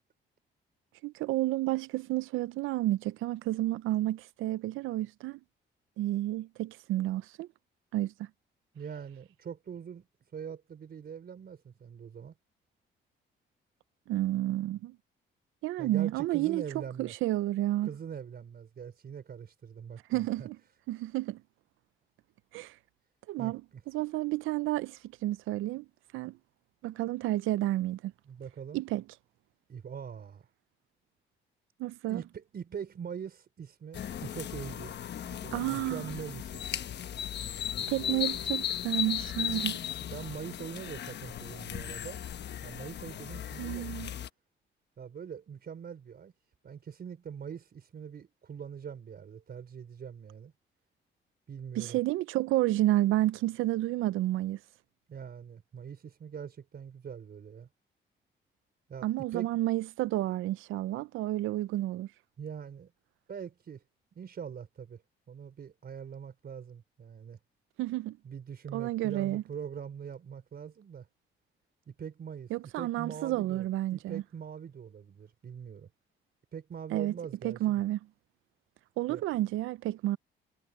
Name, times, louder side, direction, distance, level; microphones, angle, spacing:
voice 1, 1.0-5.4 6.0-7.5 7.9-8.3 14.1-15.0 15.6-17.9 20.1-20.6 20.9-21.4 22.5-22.7 23.3-23.6 23.9-25.9 26.1-26.4 26.8-28.1 28.7-29.0 31.8-32.2 35.5-36.1 37.9-39.8 43.6-44.1 51.8-54.6 59.0-62.1 67.8-68.2 68.7-69.4 72.5-74.2 76.9-77.1 77.4-78.0 79.0-80.2, right 15 dB, 90° right, 0.6 m, -30 dB
voice 2, 8.7-10.1 10.3-12.3 15.8-17.1 17.8-20.5 23.4-23.8 28.3-28.8 29.7-30.5 32.1-36.6 40.1-42.3 42.6-43.9 45.0-46.3 46.6-50.5 51.5-52.0 55.1-57.7 58.9-59.6 62.4-62.9 63.3-63.8 64.1-65.0 65.3-67.4 68.2-71.1 71.9-75.9 76.5-77.8 79.1-79.2, right 7 dB, 50° right, 5.1 m, -43 dB
sound 1, 33.9-44.3, left 10 dB, 60° left, 1.1 m, -36 dB
cardioid pair, 90°, 20 cm